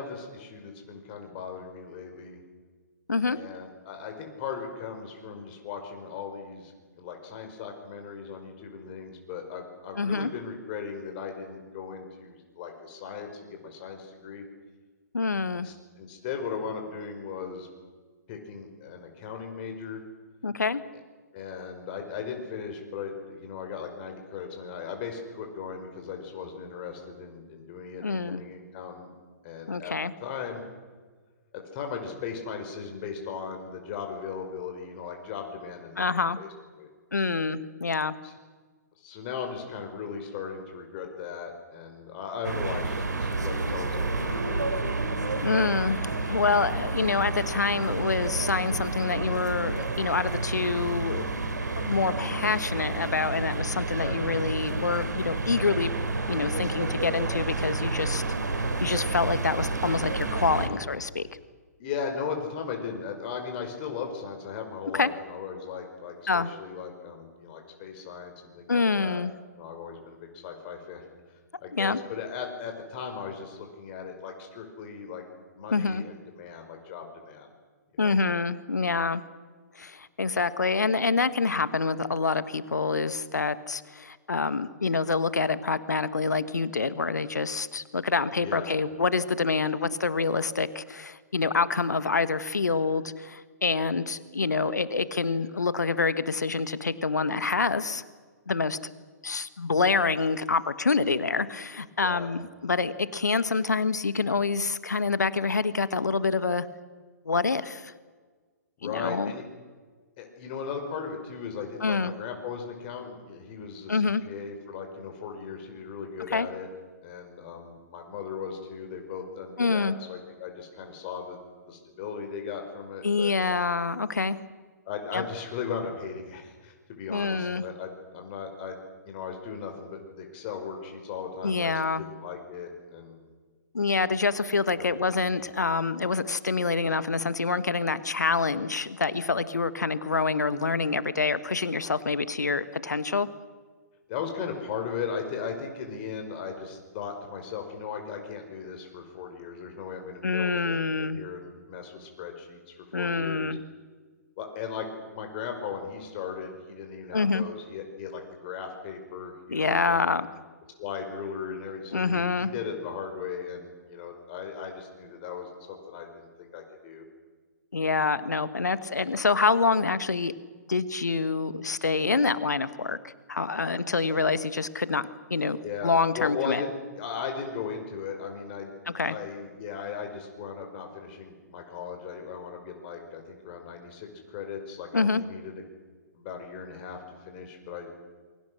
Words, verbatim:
This issue that's been kind of bothering me lately, Mhm. and I, I think part of it comes from just watching all these like science documentaries on YouTube and things. But I've I've really Mhm. been regretting that I didn't go into like the science and get my science degree. Hmm. Inst- Instead, what I wound up doing was picking an accounting major, Okay. and I I didn't finish, but I you know I got like ninety credits, and I, I basically quit going because I just wasn't interested in in doing it and Mm. becoming an accountant. And at Okay. the time, At the time, I just based my decision based on the job availability, you know, like job demand and money, Uh-huh. basically. Mm. Yeah. S So now I'm just kind of really starting to regret that, and I I don't know why. It just it seems like it's always gonna be me. Mm. Well, uh, you know, at the time, was science something that you were, you know, out of the two more passionate about, and that was something that you really were, you know, eagerly, you know, thinking to get into because you just you just felt like that was almost like your calling, so to speak. Yeah, no, at the time I didn't. At I mean, I still loved science. I have my whole Okay. life, you know, I've always liked like Uh. especially like, um, you know, like space science and things like that. Mm. You know, I've always been a big sci-fi fan, I Yeah. guess. But at at the time, I was just looking at it like strictly like Mhm. money and demand, like job demand, you know? Mhm. Yeah. Exactly. And and that can happen with a lot of people is that um, you know, they'll look at it pragmatically like you did, where they just look it out on paper, Yeah. okay, what is the demand? What's the realistic, you know, outcome of either field? And, you know, it, it can look like a very good decision to take the one that has the most s- blaring opportunity there. Yeah. Um, but it, it can sometimes you can always kind of in the back of your head, you got that little bit of a what if, you Right. know? And Eh, you know, another part of it too is I did like Mm, my grandpa was an accountant. y- He was a mm-hmm. C P A for like, you know, forty years. He did really good Okay. at it. And um, my mother was too. They've both done good at Mm, it. So I think I just kind of saw the, the stability they got from it. But yeah. Okay. I, I Yep. just really wound up hating it, to be honest. Mm, I, I, I'm not, I, you know, I was doing nothing but the Excel worksheets all the time, and I just yeah. didn't like it. And Yeah. Did you also feel like it wasn't um it wasn't stimulating enough in the sense you weren't getting that challenge that you felt like you were kind of growing or learning every day or pushing yourself maybe to your potential? that was kind of part of it. I think, I think in the end, I just thought to myself, you know, I, I can't do this for forty years. There's no way I'm going to be able to sit Mm, here and mess with spreadsheets for forty years. mm, Well, and like my grandpa, when he started, he didn't even have mm-hmm. those. He had, he had like the graph paper, you know, with the, Yeah. the slide ruler and everything. So he he Mm-hmm. did it the hard way, and you know, I I just knew that that wasn't something I didn't think I could do. Yeah. Nope. And that's and so how long actually did you stay in that line of work? How uh, until you realized you just could not, you know, Yeah, long well, term well, I commit? didn't I I didn't go into it. I mean, I Okay. I yeah, I, I just wound up not finishing my college. I I wound up getting like I think around ninety-six credits. Like I Mm-hmm. only needed a, about a year and a half to finish, but I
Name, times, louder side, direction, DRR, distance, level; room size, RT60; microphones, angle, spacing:
voice 1, 0.0-2.4 3.3-14.4 15.5-17.7 18.3-20.0 21.3-29.1 29.4-29.9 30.2-30.6 31.5-36.5 36.8-36.9 38.2-38.3 39.0-44.8 54.0-54.2 60.6-60.8 61.8-69.2 69.6-71.0 71.6-75.2 75.5-77.5 77.9-78.2 88.4-88.8 102.0-102.3 108.8-109.4 110.2-116.7 117.0-121.4 121.7-123.3 124.9-128.8 129.0-133.2 134.8-135.3 144.1-153.6 154.4-160.0 160.8-167.0 175.6-178.7 179.0-185.5 186.1-187.9, left 6 dB, 35° left, 4 dB, 5.4 m, -37 dB
voice 2, 10.0-10.3 15.1-15.7 20.4-20.8 28.0-28.4 29.7-30.1 36.0-36.4 37.1-38.1 45.4-51.3 51.8-55.9 56.3-58.2 58.8-61.3 64.9-65.1 66.3-66.5 68.7-69.3 71.7-72.0 75.7-76.0 78.0-79.2 79.7-98.0 98.5-98.8 99.2-106.7 107.2-107.9 108.8-109.3 111.8-112.1 113.9-114.2 116.3-116.5 119.6-120.0 123.0-124.4 125.1-125.2 127.1-127.6 131.4-132.0 133.7-143.3 150.2-151.2 152.9-153.6 157.1-157.4 159.5-160.3 161.9-162.5 167.7-170.3 170.7-175.6 175.8-176.6 178.9-179.1 184.9-185.2, left 4 dB, 70° left, 15 dB, 1.5 m, -26 dB
sound 1, 42.4-60.7, right 3 dB, 75° right, 3.1 m, -30 dB
28.0 x 23.5 x 6.5 m, 1.5 s
figure-of-eight pair, 125°, 10 cm